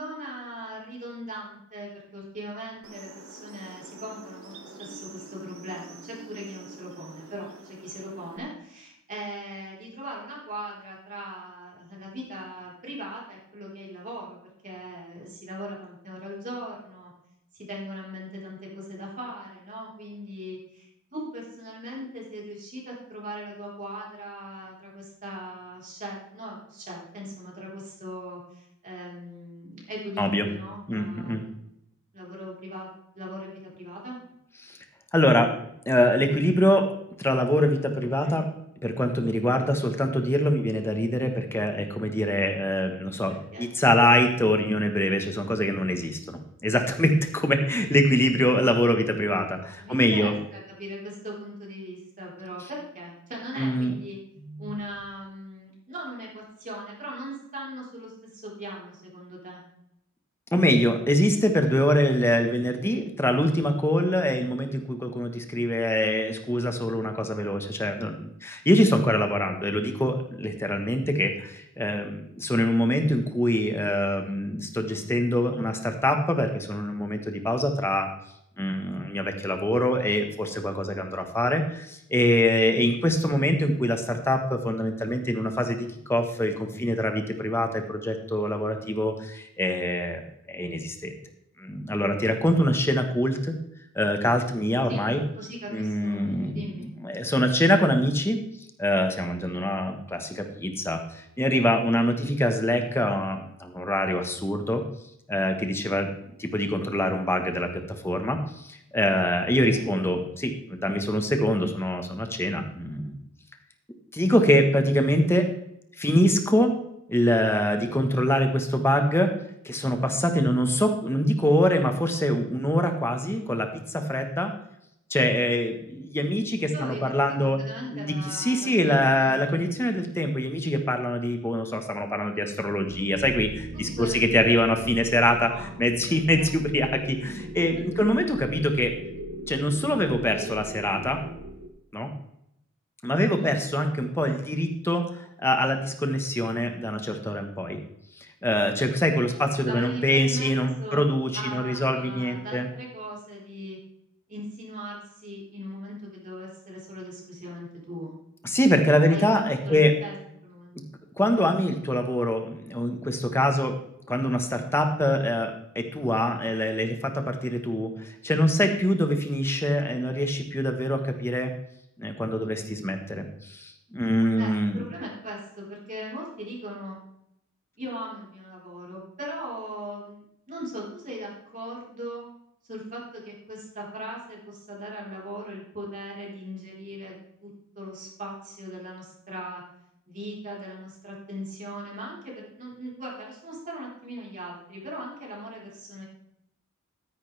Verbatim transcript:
Zona ridondante, perché ultimamente le persone si pongono molto spesso questo problema, c'è pure chi non se lo pone, però c'è chi se lo pone, ehm, di trovare una quadra tra la vita privata e quello che è il lavoro, perché si lavora tante ore al giorno, si tengono a mente tante cose da fare, no, quindi tu personalmente sei riuscita a trovare la tua quadra tra questa scel no, scelta, insomma, tra questo, ehm, Ovvio. equilibrio, no, Mh, tra, mh-mh. mhmm, lavoro priva lavoro e vita privata? Allora, ehm, l'equilibrio tra lavoro e vita privata, per quanto mi riguarda, soltanto dirlo mi viene da ridere perché è come dire, ehm, non so, Perché? pizza light o riunione breve, cioè son cose che non esistono. Esattamente come l'equilibrio lavoro-vita privata. O Mi meglio interessa capire questo punto di vista però, perché? Cioè non è mhmm, quindi una mhmm, non un'equazione, però non stanno sullo stesso piano secondo te. o meglio, esiste per due ore il il venerdì, tra l'ultima call e il momento in cui qualcuno ti scrive: "Eh, "Scusa, solo una cosa veloce", cioè non io ci sto ancora lavorando e lo dico letteralmente che, ehm, sono in un momento in cui, ehm, sto gestendo una startup perché sono in un momento di pausa tra, mhmm, il mio vecchio lavoro e forse qualcosa che andrò a fare, ehm, e in questo momento in cui la startup fondamentalmente è in una fase di kick off, il confine tra vita privata e progetto lavorativo ehm, è inesistente. Mhmm, allora ti racconto una scena cult ehm, cult mia Sì, ormai. così capisco meglio, Mhmm, dimmi. ehm, sono a cena con amici, ehm, stiamo mangiando una classica pizza, mi arriva una notifica Slack a a un orario assurdo, ehm, che diceva tipo di controllare un bug della piattaforma, ehm, e io rispondo: "Sì, dammi solo un secondo, sono sono a cena". Mhmm, ti dico che praticamente finisco il di controllare questo bug che sono passate no non so non dico ore, ma forse u un'ora quasi con la pizza fredda, cioè, ehm, gli amici che stanno Poi passi parlando completamente di chi sì, alla sì, la la fine. cognizione del tempo, gli amici che parlano di boh, non so, stavano parlando di astrologia, sai quei discorsi che ti arrivano a fine serata mezzi mezzi ubriachi. E in quel momento ho capito che, cioè non solo avevo perso la serata, no, ma avevo perso anche un po' il diritto a alla disconnessione da una certa ora in poi. Ehm, cioè sai quello spazio dove non Davanti pensi, non permesso produci, non risolvi a ad niente. altre cose di insinuarsi in un momento che doveva essere solo ed esclusivamente tuo. Sì, perché la Hai verità è perso la che difesa in quel momento. q quando ami il tuo lavoro, mhmm, o in questo caso quando una startup, ehm, è tua e l'hai l'hai fatta partire tu, cioè non sai più dove finisce e non riesci più davvero a capire, ehm, quando dovresti smettere. Eh, il Mhmm problema è questo, perché molti dicono: "Io amo il mio lavoro", però, mhmm, non so, tu sei d'accordo sul fatto che questa frase possa dare al lavoro il potere di ingerire tutto lo spazio della nostra vita, della nostra attenzione, ma anche per non n guarda, lasciamo stare un attimino gli altri, però anche l'amore verso noi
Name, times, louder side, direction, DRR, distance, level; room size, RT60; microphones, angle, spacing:
voice 1, 0.0-7.5 7.8-17.1 17.5-31.5 32.1-32.9 33.1-34.2 38.2-38.4 43.3-43.7 49.8-54.2 54.6-59.6 74.9-75.1 94.9-95.0 95.4-96.9 109.7-110.0 126.7-127.0 127.4-129.7 133.7-134.3 135.3-136.0 136.4-136.5 137.5-138.1 140.4-140.5 143.4-143.5 149.4-150.5 150.8-151.1 151.3-153.8 154.3-158.2 159.1-160.2 160.4-160.7 169.7-170.0 174.4-177.0 177.8-182.3 182.7-187.1 187.4-187.5 187.8-189.6 190.1-196.1, equal, 40° right, -3 dB, 4.0 m, -39 dB
sound 1, 2.8-8.4, right 3 dB, 80° right, 1.6 m, -46 dB
voice 2, 30.9-31.4 34.6-34.8 35.1-35.5 35.9-36.9 37.2-38.5 38.8-50.3 53.6-53.9 54.4-54.6 60.5-78.1 78.6-90.2 90.5-91.1 91.6-93.6 93.9-95.2 95.7-98.4 98.8-104.8 105.3-106.1 106.4-113.2 114.1-115.5 116.0-116.7 117.1-119.3 119.6-124.5 125.1-127.6 127.9-135.5 135.8-138.9 139.5-141.2 141.9-142.1 143.0-147.8 148.2-152.7 158.4-159.9 160.7-160.8 161.2-163.7 164.1-171.5 172.0-174.8, left 1 dB, 10° left, 6 dB, 1.2 m, -24 dB
sound 2, 132.9-141.7, right 1 dB, 60° right, 1.0 m, -39 dB
13.0 x 10.5 x 3.4 m, 0.76 s
head